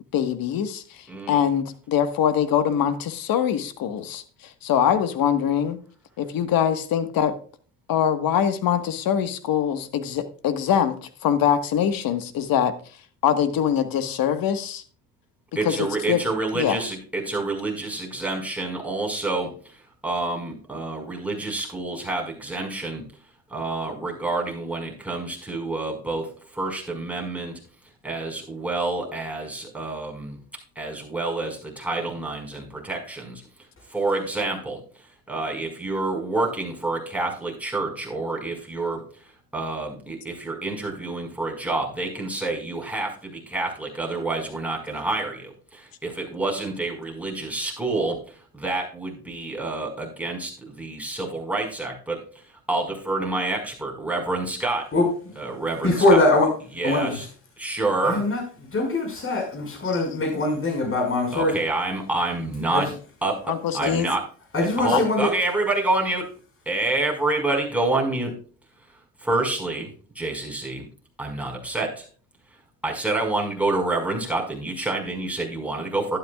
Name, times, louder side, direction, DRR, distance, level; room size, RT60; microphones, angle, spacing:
voice 1, 0.1-5.8 6.2-7.4 7.9-12.7 13.2-14.8 15.6-16.2 16.5-16.8 63.5-64.1 64.9-65.0, left 9 dB, 60° left, 10 dB, 1.5 m, -23 dB
voice 2, 1.1-1.4 15.5-23.0 23.5-27.6 28.0-30.4 30.7-33.4 33.9-54.9 55.3-56.2 56.7-57.3 57.6-58.2 61.3-62.9 63.2-63.4 63.7-64.2 64.6-66.3 66.6-68.3 69.2-69.9 70.1-70.9 71.2-72.1 72.8-76.2, right 2 dB, 5° right, 0 dB, 5.1 m, -28 dB
voice 3, 55.8-56.5 56.8-57.2 58.1-58.4 58.7-61.5 62.7-62.9 63.8-63.9 64.5-65.3, left 2 dB, 30° left, 2 dB, 5.4 m, -22 dB
12.5 x 11.5 x 2.4 m, 0.41 s
supercardioid pair, 95°, 40 cm